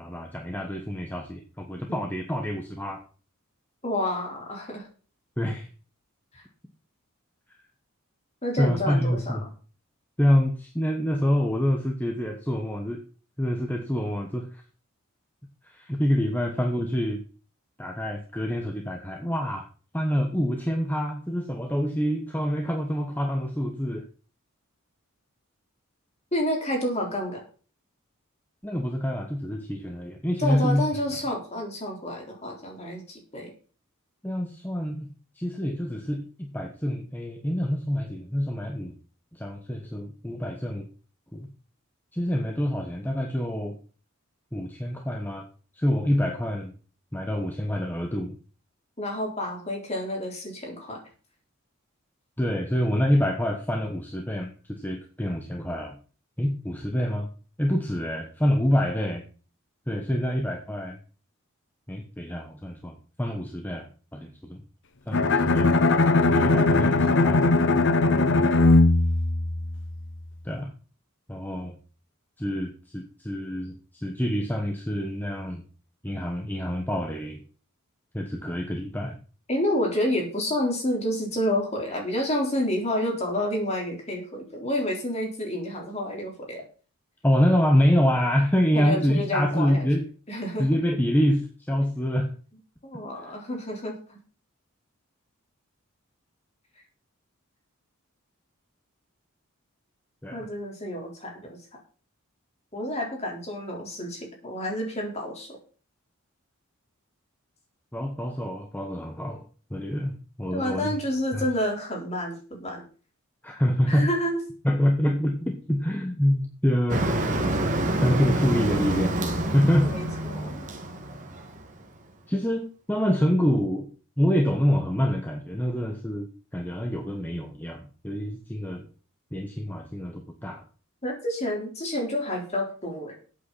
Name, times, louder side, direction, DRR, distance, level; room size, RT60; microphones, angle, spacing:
voice 1, 0.0-3.0 5.4-5.7 8.6-9.4 10.2-13.0 13.4-14.5 15.6-17.2 17.8-19.7 19.9-24.0 28.6-30.8 34.2-35.1 35.3-38.9 39.3-40.9 41.3-41.5 42.1-43.8 44.5-45.4 45.7-46.7 47.1-48.3 52.4-56.0 56.4-57.3 57.6-59.3 59.9-61.0 61.9-63.9 64.1-64.6 65.1-65.7 66.3-67.4 70.4-70.7 71.3-71.8 72.4-75.7 76.0-77.4 78.1-79.2 87.2-90.0 90.6-92.3 93.2-93.3 100.2-100.5 107.9-110.9 111.3-111.4 113.4-114.1 114.6-117.2 118.0-119.2 119.5-119.9 122.3-123.9 124.2-126.3 126.5-128.9 129.3-130.7, equal, 10° left, 2 dB, 1.2 m, -26 dB
voice 2, 3.8-4.9 6.3-6.4 8.4-9.4 26.3-27.4 30.4-33.5 49.0-51.0 68.1-68.5 79.5-86.6 88.7-89.9 90.3-90.7 92.8-94.2 100.3-101.6 102.7-105.6 110.5-112.9 113.9-114.4 119.8-120.7 131.0-133.2, left 1 dB, 30° left, 0 dB, 4.0 m, -29 dB
Bowed string instrument, 65.1-70.2, left 2 dB, 60° left, 1.0 m, -20 dB
Motor vehicle (road), 116.9-121.8, right 1 dB, 35° right, 1.9 m, -27 dB
14.5 x 8.6 x 4.2 m, 0.39 s
head